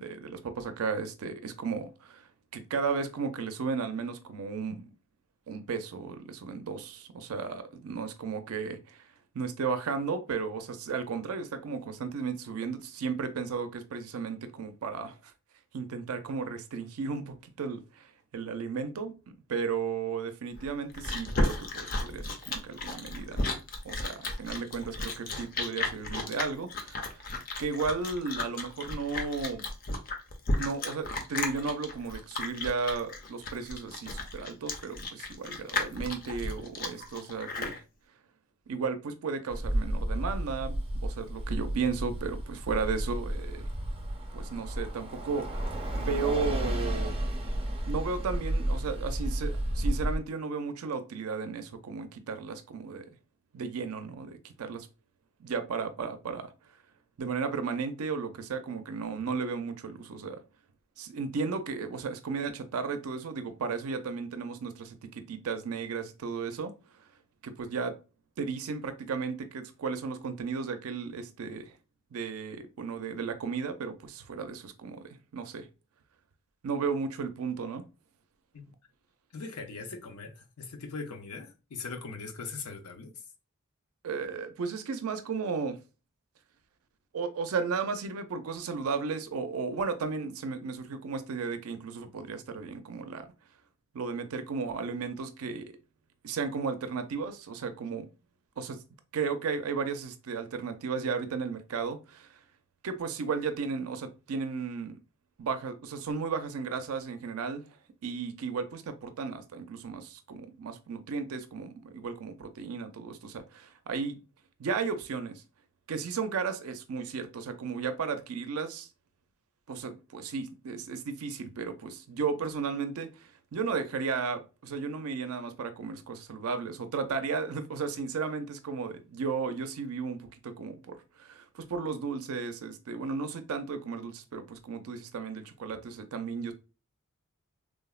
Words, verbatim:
de, de las papas acá, este, es como que cada vez como que le suben al menos como un, un peso, le suben dos. O sea, no es como que no esté bajando, pero, o sea, al contrario, está como constantemente subiendo. Siempre he pensado que es precisamente como para intentar como restringir un poquito el, el alimento, pero definitivamente sí creo que podría ser como que alguna medida, ¿no? O sea, al final de cuentas creo que sí podría servir de algo, que igual a lo mejor no, no, o sea, te digo, yo no hablo como de subir ya los precios así súper altos, pero pues igual gradualmente o, o esto, o sea, que igual pues puede causar menor demanda, o sea, es lo que yo pienso, pero pues fuera de eso, eh, pues no sé, tampoco veo, no veo también, o sea, así, sinceramente yo no veo mucho la utilidad en eso, como en quitarlas como de, de lleno, ¿no? De quitarlas ya para, para, para, de manera permanente o lo que sea, como que no, no le veo mucho el uso, o sea, entiendo que, o sea, es comida chatarra y todo eso, digo, para eso ya también tenemos nuestras etiquetitas negras y todo eso, que pues ya te dicen prácticamente que, cuáles son los contenidos de aquel, este, de, bueno, de, de la comida, pero pues fuera de eso es como de, no sé, no veo mucho el punto, ¿no? ¿Tú dejarías de comer este tipo de comida y solo comerías cosas saludables? Eh, pues es que es más como, o, o sea, nada más irme por cosas saludables, o, o bueno, también se me, me surgió como esta idea de que incluso podría estar bien como la, lo de meter como alimentos que sean como alternativas, o sea, como, o sea, creo que hay, hay varias este, alternativas ya ahorita en el mercado, que pues igual ya tienen, o sea, tienen bajas, o sea, son muy bajas en grasas en general, y que igual pues te aportan hasta incluso más, como, más nutrientes, como, igual como proteína, todo esto, o sea, ahí ya hay opciones, que sí son caras, es muy cierto, o sea, como ya para adquirirlas, pues, pues sí, es, es difícil, pero pues yo personalmente, yo no dejaría, o sea, yo no me iría nada más para comer cosas saludables, o trataría, o sea, sinceramente es como de, yo, yo sí vivo un poquito como por, pues por los dulces, este, bueno, no soy tanto de comer dulces, pero pues como tú dices también del chocolate, o sea, también yo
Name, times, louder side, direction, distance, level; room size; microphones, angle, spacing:
voice 1, 0.0-4.9 5.5-9.1 9.3-15.3 15.7-19.1 19.5-23.6 23.8-27.3 27.6-29.6 30.6-37.8 38.7-40.7 41.0-43.7 44.3-45.7 46.0-47.1 47.9-53.2 53.5-54.9 55.4-56.5 57.2-60.4 61.0-66.7 67.0-67.1 67.4-67.9 68.4-71.8 72.1-75.7 76.6-77.8 84.0-85.8 87.1-93.3 93.9-95.7 96.2-98.1 98.6-98.8 99.1-102.4 102.8-105.0 105.4-107.7 108.0-114.2 114.6-115.4 115.9-118.9 119.7-136.5, right 5 dB, 80° right, 0.4 m, -34 dB
Chewing mastication, 20.5-37.8, left 2 dB, 40° left, 0.4 m, -34 dB
Bus, 39.5-50.2, right 1 dB, 25° right, 0.4 m, -32 dB
voice 2, 79.3-83.2, left 4 dB, 90° left, 0.6 m, -40 dB
3.4 x 2.0 x 2.3 m
head